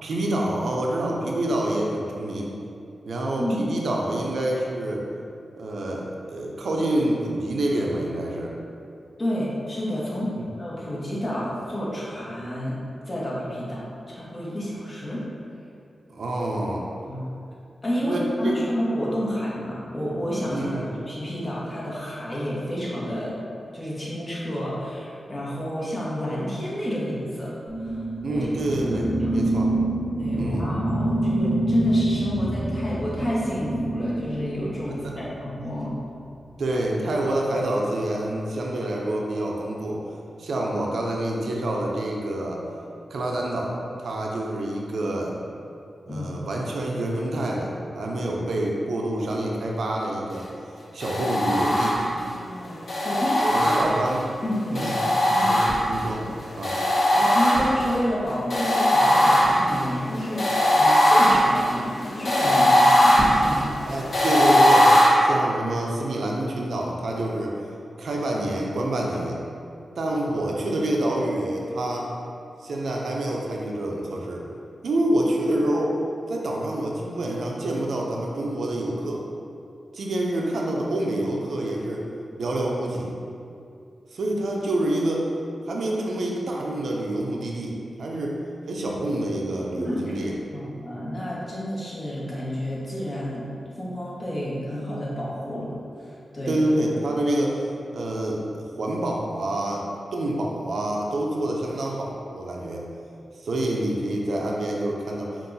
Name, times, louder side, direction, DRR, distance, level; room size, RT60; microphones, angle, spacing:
voice 1, 0.0-2.5 3.0-5.1 5.6-8.5 16.1-16.8 18.0-18.6 20.5-20.9 28.2-29.7 30.3-30.7 34.9-35.1 36.6-40.0 40.4-42.6 43.1-45.3 46.1-50.4 50.9-52.0 53.5-54.3 54.7-54.9 55.3-55.6 55.9-56.3 56.6-56.8 63.8-64.9 65.2-67.5 68.0-69.4 70.0-72.1 72.6-74.4 74.8-76.0 76.3-79.2 79.9-82.1 82.4-83.1 84.1-85.3 85.7-88.4 88.7-90.3 96.5-102.8 103.4-105.4, right 1 dB, 75° right, -1 dB, 0.5 m, -27 dB
voice 2, 9.2-12.8 13.1-15.2 17.1-17.2 17.8-23.3 23.7-27.5 27.8-28.0 28.3-28.5 29.2-29.4 30.2-35.9 46.1-46.3 52.1-53.7 54.4-55.1 55.3-55.7 56.2-56.4 57.1-63.7 89.7-90.1 90.5-93.5 93.8-95.7 96.0-96.1 96.3-96.7, equal, 35° left, -7 dB, 1.3 m, -30 dB
sound 1, 27.7-35.5, right 1 dB, 20° left, 0.7 m, -26 dB
sound 2, 51.0-52.3 52.9-54.2 54.7-56.1 56.6-57.9 58.5-65.1, equal, 65° left, 1.0 m, -19 dB
5.3 x 2.5 x 2.7 m, 2.6 s
cardioid pair, 45°, 0 cm